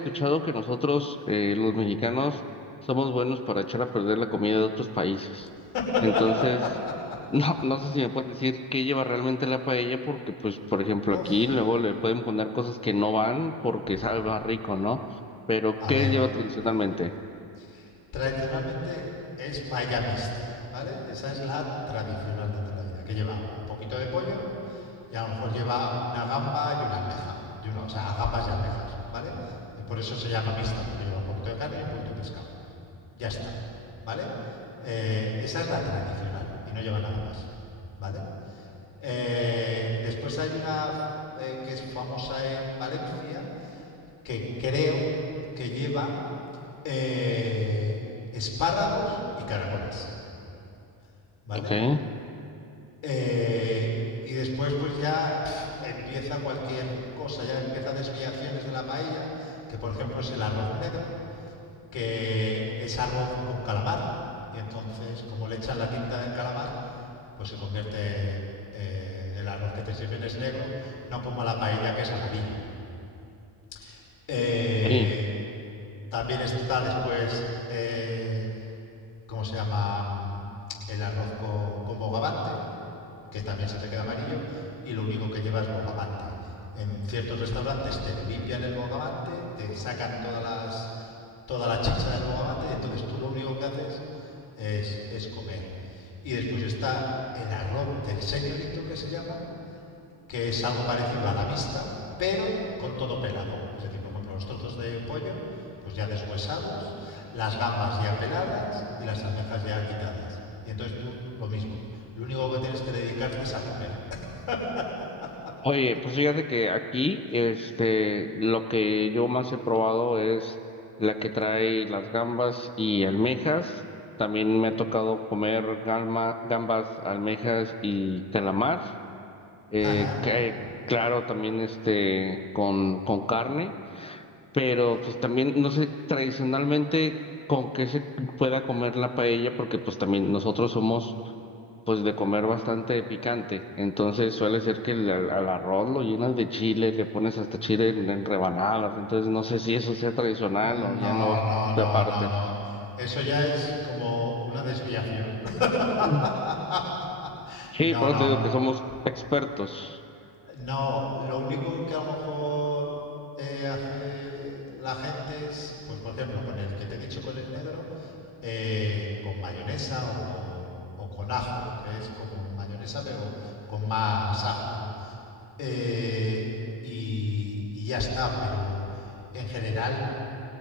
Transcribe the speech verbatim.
escuchado que nosotros, eh, los mexicanos, somos buenos para echar a perder la comida de otros países. Entonces, no, no sé si me puedes decir qué lleva realmente la paella, porque, pues, por ejemplo, aquí luego le pueden poner cosas que no van porque sabe más rico, ¿no? Pero, A ¿qué ver, lleva tradicionalmente? tradicionalmente es paella mixta, ¿vale? Esa es la tradicional de toda la vida, que lleva un poquito de pollo y a lo mejor lleva una gamba y una almeja, y una- o sea, gambas y almejas, ¿vale? Y por eso se llama mixta, porque lleva un poquito de carne y un poquito de pescado. Ya está, ¿vale? Eh, esa es la tradicional y no lleva nada más, ¿vale? Eh, después hay una eh, que es famosa en Valencia, que creo que lleva eh, espárragos y caracoles, ¿vale? Ok. Eh, y después pues ya empieza cualquier cosa, ya empieza desviaciones de la paella, que por ejemplo es el arroz negro, que es arroz con calamar, y entonces como le echan la tinta del calamar, pues se convierte, eh, el arroz que te sirven es negro, no como la paella que es amarillo. Sí. Eh, también está después, eh, ¿cómo se llama? El arroz con, con bogavante, que también se te queda amarillo, y lo único que lleva es bogavante. En ciertos restaurantes te limpian el bogavante, te sacan todas las, toda la chicha del bogavante, y entonces tú lo único que haces es, es comer. Y después está el arroz del señorito, que se llama, que es algo parecido a la mixta, pero con todo pelado. Es decir, por ejemplo, los trozos de pollo, pues ya deshuesados, las gambas ya peladas y las almejas ya quitadas. Y entonces tú lo mismo. Lo único que tienes que dedicarte es a comer. Oye, pues fíjate que aquí, este, lo que yo más he probado es la que trae las gambas y almejas. También me ha tocado comer gamba- gambas, almejas y calamar. Eh, que, claro, también este, con, con carne. Pero pues también, no sé, tradicionalmente con qué se pueda comer la paella, porque pues también nosotros somos pues de comer bastante picante. Entonces suele ser que el- al, al arroz lo llenas de chile, le pones hasta chile en, en rebanadas. Entonces no sé si eso sea tradicional o ya no No, no, de no, no, aparte. no. Eso ya es como una desviación. Sí, por No, eso te digo que no. somos expertos. No, lo único que a lo mejor eh, hace la gente es, pues por ejemplo, con el que te he dicho con el negro, eh, con mayonesa o, con o con ajo, que es como mayonesa pero con más ajo. Eh, y, y ya está, pero en general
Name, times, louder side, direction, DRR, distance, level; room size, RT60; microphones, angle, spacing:
voice 1, 0.0-2.4 2.8-5.5 6.0-6.6 7.3-15.0 15.5-17.1 51.5-52.0 74.8-75.1 115.6-120.6 121.0-123.8 124.2-128.9 129.7-130.5 130.9-134.2 134.5-137.2 137.5-141.1 141.9-151.4 151.8-152.3 156.1-156.2 157.7-158.8 159.0-160.0, left 2 dB, 15° left, 9 dB, 0.5 m, -26 dB
voice 2, 5.7-6.7 7.1-7.2 11.1-11.5 15.8-16.1 17.6-17.9 18.1-19.1 19.4-29.6 29.9-32.5 33.1-33.5 34.0-34.3 34.8-37.5 38.0-38.7 39.0-43.9 44.2-45.1 45.6-46.2 46.8-48.0 48.3-50.1 51.4-51.7 53.0-54.0 54.2-61.1 61.9-64.1 64.5-66.7 67.4-68.4 68.7-72.6 73.8-74.0 74.3-75.3 76.1-78.5 79.3-80.5 80.9-82.6 83.3-91.1 91.5-94.0 94.6-97.1 97.3-99.4 100.3-101.9 102.2-102.5 102.8-105.4 105.8-110.4 110.6-114.9 115.2-115.3 129.8-130.2 150.6-156.9 157.2-158.3 160.5-163.0 163.4-168.1 168.4-175.2 175.6-176.5 176.8-180.1, left 3 dB, 65° left, -2 dB, 5.5 m, -30 dB
30.0 x 21.5 x 5.5 m, 2.7 s
cardioid pair, 180°, 49 cm